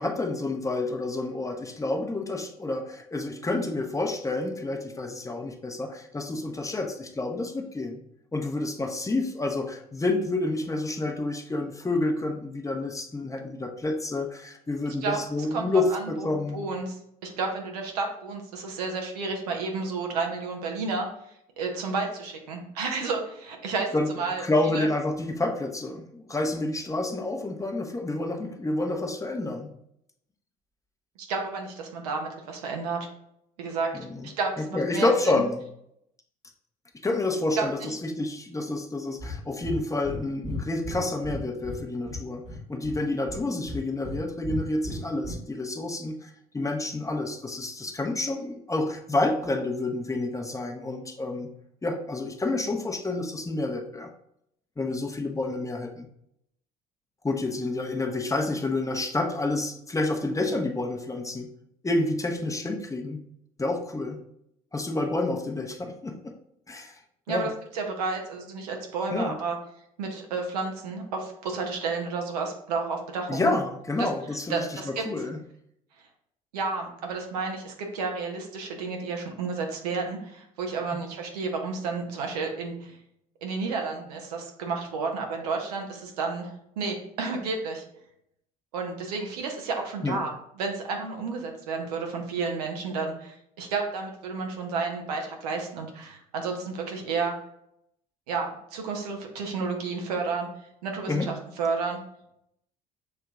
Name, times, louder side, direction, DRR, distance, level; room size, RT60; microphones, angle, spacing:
voice 1, 0.0-8.0 8.3-16.6 23.9-24.1 24.4-29.7 33.9-34.3 34.6-35.6 37.0-42.4 42.7-51.5 51.8-54.1 54.8-56.1 57.2-61.5 61.8-63.2 63.6-64.2 64.7-66.3 66.7-67.0 67.3-67.5 69.1-69.4 73.3-75.4 90.0-90.2 101.1-101.3, left 2 dB, 15° left, 3 dB, 0.7 m, -29 dB
voice 2, 15.5-17.0 17.2-21.1 21.6-24.9 31.3-33.1 33.6-33.9 34.2-35.4 37.6-37.9 67.3-69.6 70.0-73.5 74.0-74.1 74.5-75.1 76.5-83.0 83.4-87.8 88.7-97.3 98.3-100.5 100.8-102.0, right 4 dB, 85° right, 2 dB, 0.7 m, -31 dB
Breathing, 39.2-39.4 39.6-39.8 40.0-40.2 40.4-41.8 42.1-43.0 43.3-44.2 44.4-45.4, left 1 dB, 35° right, 1.1 m, -34 dB
6.5 x 2.8 x 2.3 m, 0.76 s
hypercardioid pair, 60°, 19 cm